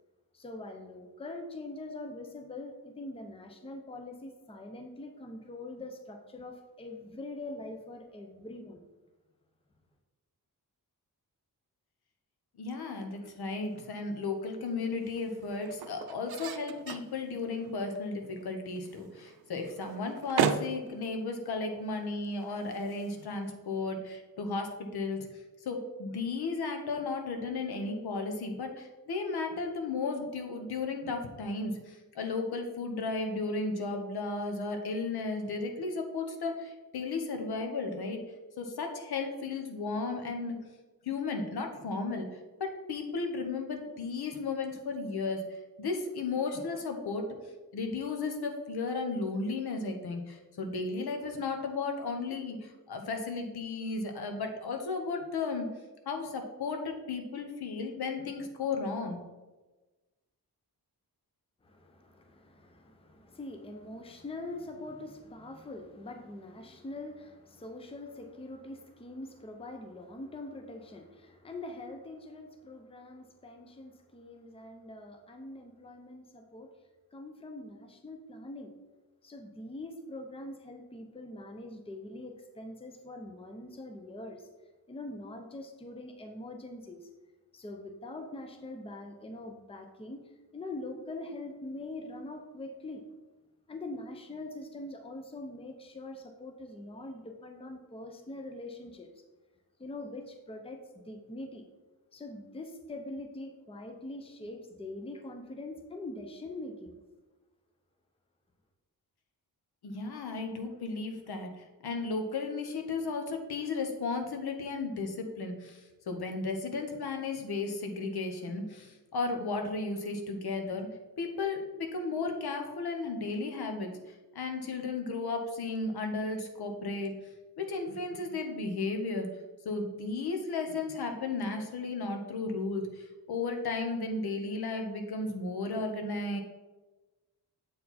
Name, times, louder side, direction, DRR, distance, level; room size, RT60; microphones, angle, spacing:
voice 1, 0.3-8.9 61.6-76.7 77.1-78.7 79.2-84.5 84.9-87.1 87.5-90.2 90.5-93.0 93.7-99.1 99.8-101.6 102.1-107.0, left 2 dB, 15° left, 5 dB, 0.6 m, -43 dB
voice 2, 12.6-25.3 25.6-38.2 38.6-40.6 41.0-42.3 42.6-47.2 47.7-55.7 56.1-59.2 109.8-120.9 121.2-127.1 127.6-129.3 129.6-136.4, left 3 dB, 85° left, 4 dB, 1.1 m, -34 dB
sound 1, 13.5-23.8, right 8 dB, 75° right, 0.5 m, -38 dB
7.5 x 4.6 x 4.1 m, 1.2 s
wide cardioid pair, 165°, 38 cm